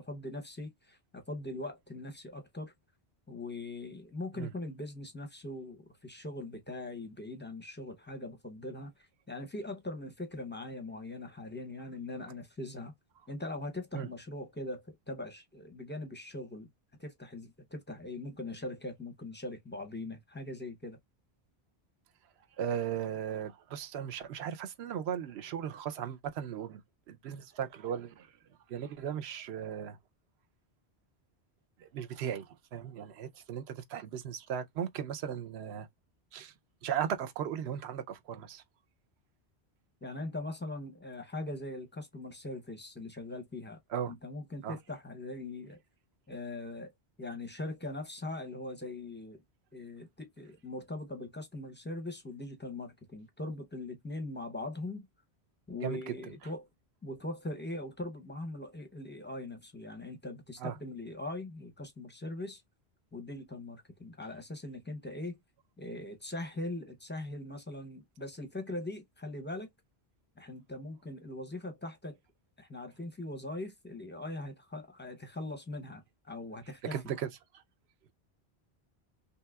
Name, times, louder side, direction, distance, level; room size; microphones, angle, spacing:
voice 1, 0.0-2.7 3.3-12.9 13.3-16.7 17.0-21.0 40.0-43.8 44.1-45.8 46.3-46.9 47.2-49.4 49.7-55.0 55.7-56.7 57.0-62.6 63.1-65.4 65.8-69.7 70.4-72.2 72.6-77.0, left 2 dB, 15° left, 0.5 m, -41 dB
voice 2, 22.6-26.8 27.1-28.3 28.7-30.0 31.8-35.9 36.3-36.5 36.8-38.6 43.9-44.1 44.6-44.8 55.8-56.1 60.6-60.8 76.8-77.6, right 9 dB, 80° right, 0.8 m, -37 dB
3.5 x 2.8 x 2.2 m
omnidirectional pair, 1.1 m